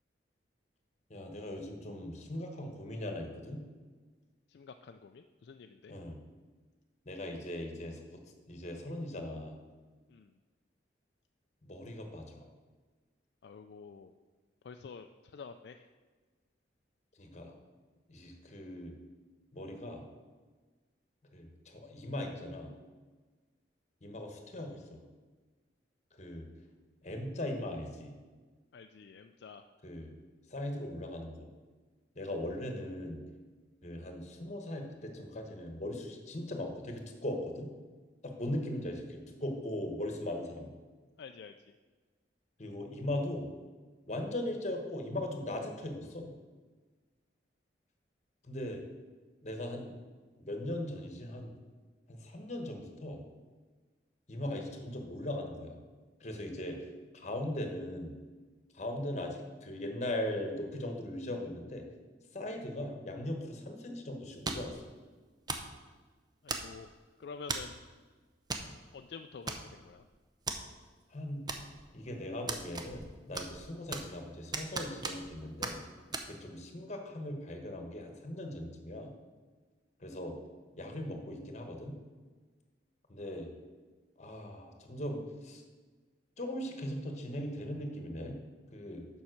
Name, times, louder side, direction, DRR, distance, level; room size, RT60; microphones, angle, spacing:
voice 1, 1.1-3.6 5.9-6.2 7.0-8.2 8.5-9.6 11.6-12.5 17.2-17.5 18.1-18.9 19.5-20.0 21.3-22.7 24.0-25.0 26.2-26.4 27.0-28.1 29.8-30.1 30.5-31.5 32.1-33.2 33.8-37.7 38.2-40.7 42.6-43.5 44.1-46.4 48.4-48.8 49.4-50.0 50.4-51.5 52.1-53.2 54.3-55.8 56.2-56.8 57.1-58.1 58.7-61.8 62.3-64.8 71.1-71.5 71.9-75.8 76.3-79.1 80.0-80.3 80.7-82.0 83.1-83.5 84.2-85.6 86.4-88.4 88.7-89.1, left 1 dB, 40° left, 3 dB, 1.2 m, -39 dB
voice 2, 4.5-5.9 10.1-10.3 13.4-14.1 14.6-15.9 28.7-29.7 41.2-41.5 66.4-66.9 67.2-67.8 68.9-70.1, left 5 dB, 65° left, 6 dB, 0.3 m, -48 dB
sound 1, 64.4-64.8 65.5-65.7 66.5-66.9 67.5-67.8 68.5-68.7 69.0-69.1 69.5-69.9 70.5-70.6 71.5-71.9 72.5-73.1 73.3-74.2 74.5-75.3 75.6-75.8 76.1-76.3, right 3 dB, 25° right, 0.6 m, -37 dB
7.2 x 5.5 x 6.3 m, 1.4 s
head